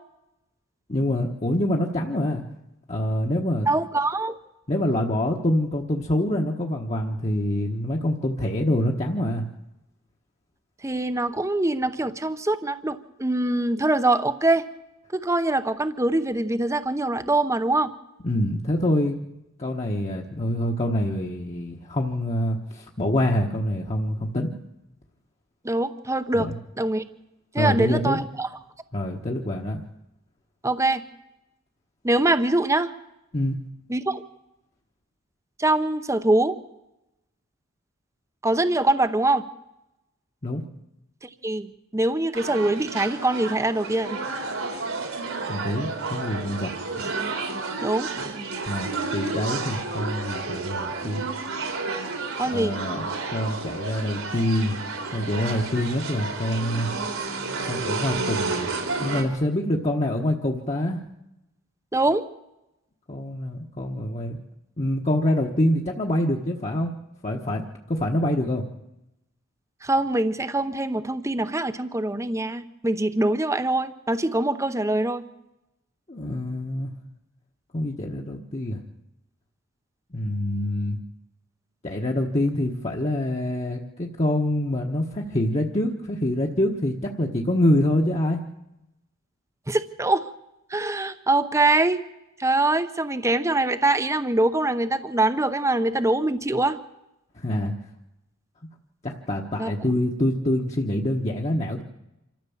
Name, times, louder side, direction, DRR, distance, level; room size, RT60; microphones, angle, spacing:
voice 1, 0.9-2.4 2.9-3.7 4.7-9.4 18.2-19.1 19.6-24.5 26.3-26.5 27.5-28.2 28.9-29.8 33.3-33.6 40.4-40.6 45.5-46.7 48.7-51.2 52.5-53.0 53.3-54.8 55.1-56.9 57.7-58.7 59.0-61.0 63.1-64.4 64.8-66.9 67.2-68.6 76.1-76.9 77.7-78.8 80.1-81.0 81.8-88.4 97.4-97.7 99.0-101.8, left 1 dB, 30° left, 0 dB, 1.2 m, -25 dB
voice 2, 3.7-4.4 10.8-14.7 15.1-17.9 25.6-26.5 26.8-27.0 27.5-28.5 30.6-31.0 32.0-32.9 33.9-34.2 35.6-36.6 38.4-39.4 41.2-41.7 41.9-44.2 47.8-48.1 52.4-52.7 61.9-62.3 69.8-75.2 89.7-90.3 90.7-92.0 92.4-96.8 99.6-99.7, right 2 dB, 15° right, 12 dB, 0.8 m, -23 dB
sound 1, 42.3-59.2, right 3 dB, 80° right, 3.5 m, -31 dB
27.0 x 14.0 x 7.2 m, 0.94 s
head